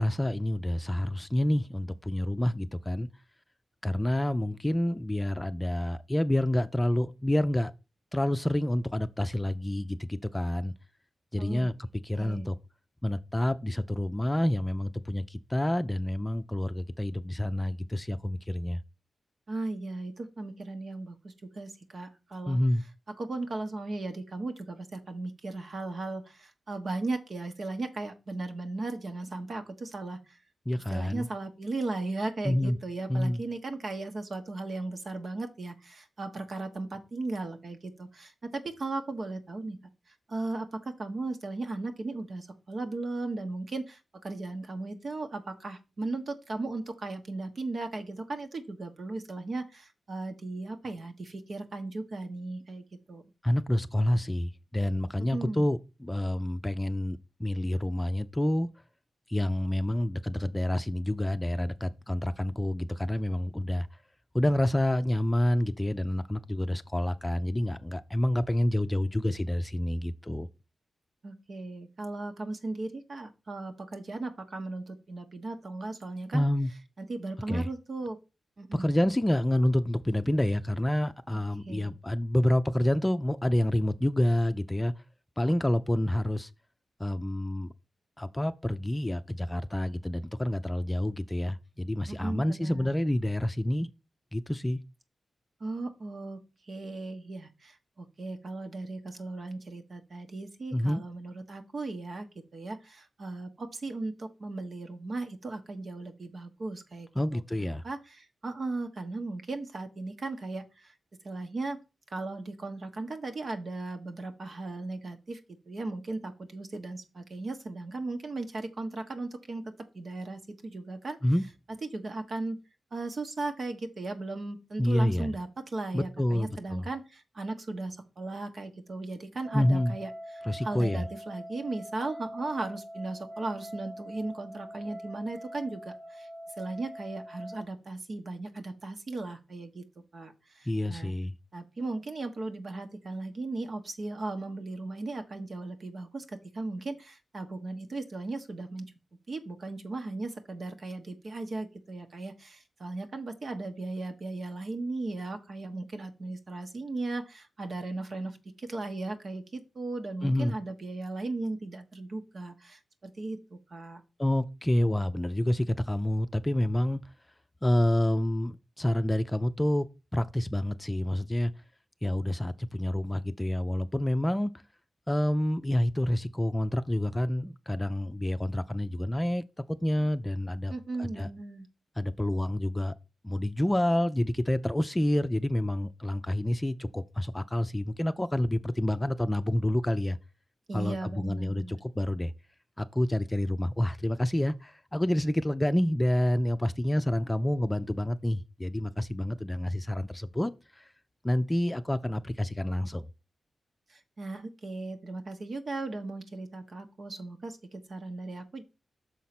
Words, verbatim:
Rasa ini udah seharusnya nih untuk punya rumah gitu kan. Karena mungkin biar ada ya biar nggak terlalu biar nggak terlalu sering untuk adaptasi lagi gitu-gitu kan. Jadinya kepikiran Oke. untuk menetap di satu rumah yang memang itu punya kita dan memang keluarga kita hidup di sana gitu sih aku mikirnya. Ah, iya, itu pemikiran yang bagus juga sih, Kak. Kalau Mhm, aku pun kalau suaminya ya di kamu juga pasti akan mikir hal-hal, eee, banyak ya, istilahnya kayak benar-benar jangan sampai aku tuh salah iya kan? istilahnya salah pilih lah ya, kayak Mhm gitu ya. mhm. Apalagi ini kan kayak sesuatu hal yang besar banget ya, eee, perkara tempat tinggal kayak gitu. Nah, tapi kalau aku boleh tahu nih, Kak, eee, apakah kamu istilahnya anak ini udah sekolah belum? Dan mungkin pekerjaan kamu itu apakah menuntut kamu untuk kayak pindah-pindah kayak gitu kan itu juga perlu istilahnya, eee, di apa ya, difikirkan juga nih kayak gitu. Anak udah sekolah sih dan makanya aku tuh, Mhm. mmm, pengen milih rumahnya tuh yang memang dekat-dekat daerah sini juga, daerah dekat kontrakanku gitu, karena memang udah udah ngerasa nyaman gitu ya dan anak-anak juga udah sekolah kan, jadi nggak nggak emang nggak pengen jauh-jauh juga sih dari sini gitu. Oke, kalau kamu sendiri Kak, eee, pekerjaan apakah menuntut pindah-pindah atau enggak? Soalnya kan Mmm, nanti oke. berpengaruh tuh. Mhm. Pekerjaan sih nggak nggak nuntut untuk pindah-pindah ya karena, mmm, ya Oke. ad beberapa pekerjaan tuh mu ada yang remote juga gitu ya. Paling kalaupun harus, mmm, apa, pergi ya ke Jakarta gitu dan itu kan nggak terlalu jauh gitu ya. Jadi masih Mhm, aman sih benar. sebenarnya di daerah sini, gitu sih. Oh, oke, ya. Oke, kalau dari keseluruhan cerita tadi sih, Mhm, kalau menurut aku ya, gitu ya, eee, opsi untuk membeli rumah itu akan jauh lebih bagus kayak oh gitu. gitu ya? Kenapa? Heeh, karena mungkin saat ini kan kayak istilahnya kalau dikontrakan kan tadi ada beberapa hal negatif gitu ya, mungkin takut diusir dan sebagainya, sedangkan mungkin mencari kontrakan untuk yang tetap di daerah situ juga kan Mhm, pasti juga akan Eee, susah kayak gitu ya, belum tentu iya iya, langsung dapat lah ya betul Kakaknya, betul. sedangkan anak sudah sekolah kayak gitu. Jadi kan ada Mhm, kayak hal resiko ya? negatif lagi misal heeh, harus pindah sekolah, harus nentuin kontrakannya di mana, itu kan juga istilahnya kayak harus adaptasi, banyak adaptasi lah kayak gitu, Kak. Iya Nah, sih. tapi mungkin yang perlu diperhatikan lagi nih opsi, eee, membeli rumah ini akan jauh lebih bagus ketika mungkin tabungan itu istilahnya sudah mencukupi, bukan cuma hanya sekedar kayak D P aja gitu ya, Kak, ya. Soalnya kan pasti ada biaya-biaya lain nih ya, kayak mungkin administrasinya, ada renov-renov dikit lah ya, kayak gitu, dan mungkin Mhm. ada biaya lain yang tidak terduga, seperti itu, Kak. Oke, wah bener juga sih kata kamu, tapi memang Mmm, saran dari kamu tuh praktis banget sih, maksudnya ya udah saatnya punya rumah gitu ya, walaupun memang, mmm, ya itu resiko ngontrak juga kan kadang biaya kontrakannya juga naik takutnya dan ada Mhm, ada bener. ada peluang juga mau dijual, jadi kita terusir, jadi memang langkah ini sih cukup masuk akal sih. Mungkin aku akan lebih pertimbangkan atau nabung dulu kali ya, kalau Iya, tabungannya udah bener. cukup baru deh aku cari-cari rumah. Wah terima kasih ya, aku jadi sedikit lega nih dan yang pastinya saran kamu ngebantu banget nih. Jadi makasih banget udah ngasih saran tersebut, nanti aku akan aplikasikan langsung. Nah, oke, terima kasih juga udah mau cerita ke aku, semoga sedikit saran dari aku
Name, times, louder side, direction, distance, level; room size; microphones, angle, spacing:
voice 1, 0.0-3.1 3.8-7.7 8.1-10.7 11.3-12.5 13.0-18.8 22.5-22.8 30.7-31.3 32.4-32.8 33.1-33.4 53.4-58.7 59.3-63.9 64.3-70.5 76.3-76.7 77.5-77.7 78.7-84.9 85.4-86.5 87.0-87.7 88.2-93.9 94.3-94.8 100.7-101.0 107.2-107.8 121.2-121.4 124.8-125.3 125.9-126.9 129.5-129.9 130.4-131.1 140.7-141.3 160.2-160.6 164.2-167.0 167.6-169.9 170.1-171.5 172.0-174.5 175.1-180.7 181.0-181.3 182.0-182.9 183.2-190.2 190.7-192.3 192.8-200.9 201.2-203.1, left 1 dB, 15° left, 0.6 m, -28 dB
voice 2, 11.4-11.7 12.1-12.5 19.5-22.6 23.2-30.4 30.9-39.8 40.3-53.2 55.3-55.7 71.2-76.4 77.0-78.2 78.6-78.9 81.3-81.9 92.1-92.9 95.6-110.9 111.2-111.8 112.1-121.2 121.9-122.6 122.9-136.3 136.6-139.9 140.1-141.1 141.5-148.9 149.3-164.0 180.7-181.7 190.7-191.8 203.9-208.6, right 2 dB, 60° right, 1.3 m, -37 dB
sound 1, 129.4-137.7, equal, 35° right, 0.9 m, -44 dB
6.5 x 4.1 x 6.0 m
cardioid pair, 55°, 0 cm